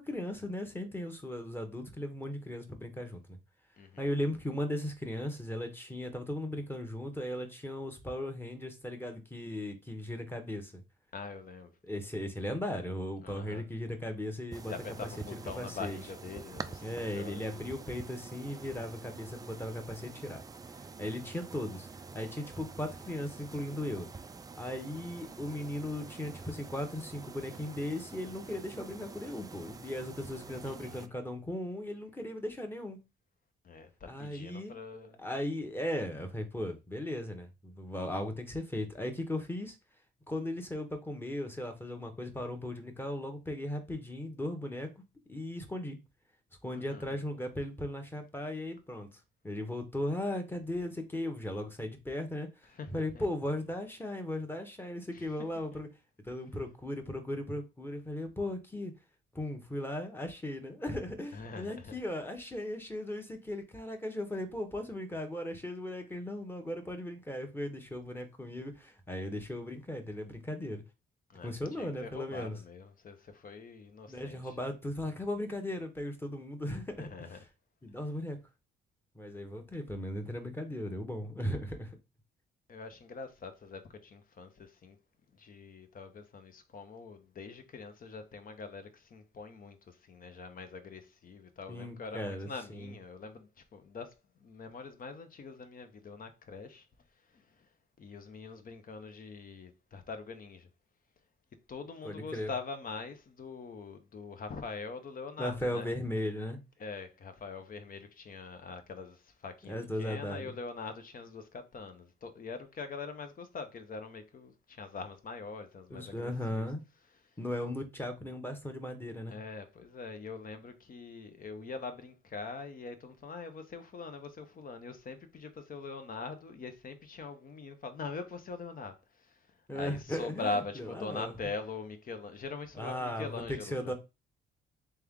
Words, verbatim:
crianças, né? Sempre tem os, os adultos que levam um monte de crianças pra brincar junto, né? Aí eu Uhum. lembro que uma dessas crianças, ela tinha, tava todo mundo brincando junto, aí ela tinha os Power Rangers, tá ligado? Que, que gira a cabeça. Ah, eu lembro. Esse, esse é lendário, o Power Ranger Aham. que gira a cabeça e Ele bota apertava o capacete no botão na barriga capacete. dele, né? É, Eu ele, ele lembro. abria o peito assim e virava a cabeça, botava o capacete e tirava. Aí ele tinha todos. Aí tinha tipo quatro crianças, incluindo eu. Aí o menino tinha tipo assim, quatro, cinco bonequinhos desse e ele não queria deixar eu brincar com nenhum, pô. E as outras duas crianças estavam brincando cada um com um e ele não queria me deixar nenhum. É, tá pedindo Aí, pra. aí, é, eu falei, pô, beleza, né? Algo tem que ser feito. Aí o que que eu fiz? Quando ele saiu pra comer, ou sei lá, fazer alguma coisa, parou um pouco de brincar, eu logo peguei rapidinho dois bonecos e escondi. Escondi Hum. atrás de um lugar pra ele, pra ele não achar pá, e aí pronto. Ele voltou, ah, cadê, não sei o que, eu já logo saí de perto, né? Falei, pô, vou ajudar a achar, hein, vou ajudar a achar, hein, não sei o que, vamos lá, vamos procurar. Então procura, procura, procura. Falei, pô, aqui. Pum, fui lá, achei, né? Olha aqui, ó, achei, achei dois esse aqui. Ele, caraca, achei. Eu falei, pô, posso brincar agora? Achei os bonecos. Ele, não, não, agora pode brincar. Eu fui, deixou o boneco comigo. Aí eu deixei eu brincar, entendeu? Brincadeira. Ah, você tinha Funcionou, que né? ter Pelo roubado menos. mesmo. Você, você foi Né? Já inocente. roubaram tudo. Fala, acabou a brincadeira. Eu pego de todo mundo. Me dá os bonecos. Mas aí voltei, pelo menos entrei na brincadeira, deu bom. Eu acho engraçado essas épocas de infância, assim, de. Tava pensando isso, como desde criança já tem uma galera que se impõe muito, assim, né? Já é mais agressiva e tal. Eu lembro Sim, que eu era muito cara, na minha. sim. Eu lembro, tipo, das memórias mais antigas da minha vida. Eu na creche e os meninos brincando de Tartaruga Ninja. E todo mundo Pode crer. gostava mais do, do Rafael ou do Leonardo, Rafael né? Vermelho, né? É, Rafael Vermelho que tinha aquelas faquinhas As duas pequenas e o adagas. Leonardo tinha as duas katanas. To- E era o que a galera mais gostava, porque eles eram meio que. o- Tinha as armas maiores, as mais Os- agressivas. Aham. Não é um nunchaku nem um bastão de madeira, né? É, pois é, e eu lembro que eu ia lá brincar e aí todo mundo falando, ah, eu vou ser o fulano, eu vou ser o fulano. E eu sempre pedia pra ser o Leonardo e aí sempre tinha algum menino que falava, não, eu que vou ser o Leonardo. Aí sobrava, tipo, Não, ah, não. Donatello ou Michelangelo. Geralmente sobrava Ah, vou ter que Michelangelo, ser o né? do...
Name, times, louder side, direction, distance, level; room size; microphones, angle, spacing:
voice 1, 0.1-3.2 4.0-10.8 11.9-14.7 15.0-15.1 15.6-16.0 16.8-20.4 21.0-21.9 22.1-24.1 24.6-33.0 34.1-39.8 40.3-44.9 45.3-46.0 46.6-52.5 52.9-55.9 56.2-58.9 59.3-70.8 71.4-72.6 74.1-77.3 77.8-78.4 79.1-82.0 91.7-92.9 102.0-102.5 105.4-106.6 109.6-110.5 115.9-116.8 117.4-119.4 129.7-131.3 132.8-133.9, left 1 dB, 10° left, 1.0 m, -37 dB
voice 2, 11.1-11.7 13.2-13.7 14.7-17.4 30.6-31.1 33.6-35.2 46.7-47.2 52.7-53.2 55.1-55.3 55.7-55.8 61.3-61.9 71.3-74.6 77.0-77.4 82.7-85.0 85.3-96.9 97.3-97.7 98.0-100.7 101.7-105.9 106.8-116.7 119.3-133.9, left 4 dB, 45° left, 0.9 m, -43 dB
sound 1, 14.5-31.1, right 4 dB, 20° right, 0.4 m, -47 dB
3.4 x 3.4 x 3.6 m
cardioid pair, 90°, 20 cm